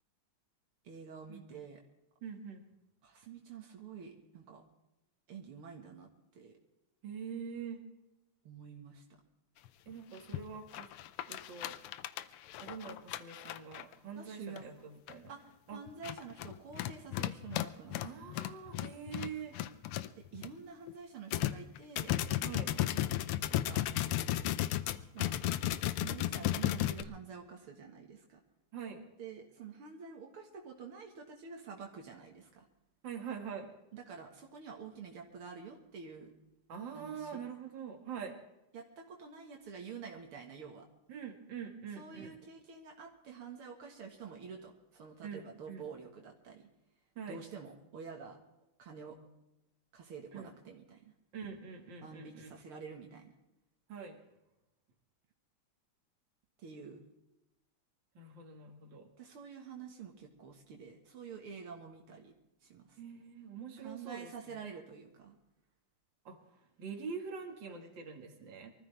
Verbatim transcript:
映画を見うん。て、うん、うん。かすみちゃんすごい、なんか、演技うまいんだなってえー、思いました。え、なんかそれはか、えっと、有村架純さんが犯罪者の役みたいな。あ、犯罪者の人を更生させる人の役なんです。あー、へえ。で、いろんな犯罪者の人がいて、なんか、まあ、犯罪者は連続で犯罪を犯すじゃないですか。はい。で、その犯罪を犯したことない人たちが裁くじゃないですか。はいはいはい。だからそこには大きなギャップがあるよっていうああ、なる話。ほど。はい。やったことないやつが言うなよみたいな、要は。うんうんうんそういう経験があって犯罪を犯しちゃう人もいると。そのうん。う例えばん暴力だったり、うん。はい。どうしても親が金を稼いでこなくうん。てみたいうんうんうんな、万引きさせられるみたいなっうん。はい。ていう、なるほどなるほど。でそういう話も結構好きで、そういう映画も見たりしまへす。え、面考白そうえさせられですね。るというか。あ、リリー・フランキーも出てるんですね。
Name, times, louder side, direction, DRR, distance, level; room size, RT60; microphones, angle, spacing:
voice 1, 0.8-1.8 3.0-4.6 5.3-6.1 6.4-6.5 8.4-9.0 14.2-14.6 15.3-15.4 15.7-18.1 20.2-22.2 23.5-23.8 25.1-25.3 26.0-28.4 29.2-32.7 33.9-36.3 36.9-37.4 38.7-40.9 42.0-46.7 47.3-48.4 48.8-49.2 49.9-51.1 52.0-53.3 56.6-57.0 59.2-62.3 62.6-63.0 63.8-65.4, right 6 dB, 80° right, 2 dB, 2.5 m, -48 dB
voice 2, 2.2-2.7 7.0-7.8 9.9-10.9 11.3-11.8 12.6-15.4 15.7-15.8 18.0-19.5 22.4-22.7 28.7-29.0 33.0-33.7 36.7-38.4 41.1-42.3 45.2-45.9 47.2-47.4 50.3-50.5 51.3-52.5 53.9-54.2 58.1-59.1 63.0-64.6 66.2-66.4 66.8-68.7, right 6 dB, 55° right, 3 dB, 2.6 m, -44 dB
sound 1, 9.7-9.8 10.2-10.4 10.7-13.9 14.6-14.7 15.1-15.3 15.9-20.5 20.9-21.0 21.3-27.0, left 13 dB, 85° left, 1.6 m, -34 dB
24.0 x 14.5 x 3.4 m, 0.94 s
omnidirectional pair, 2.4 m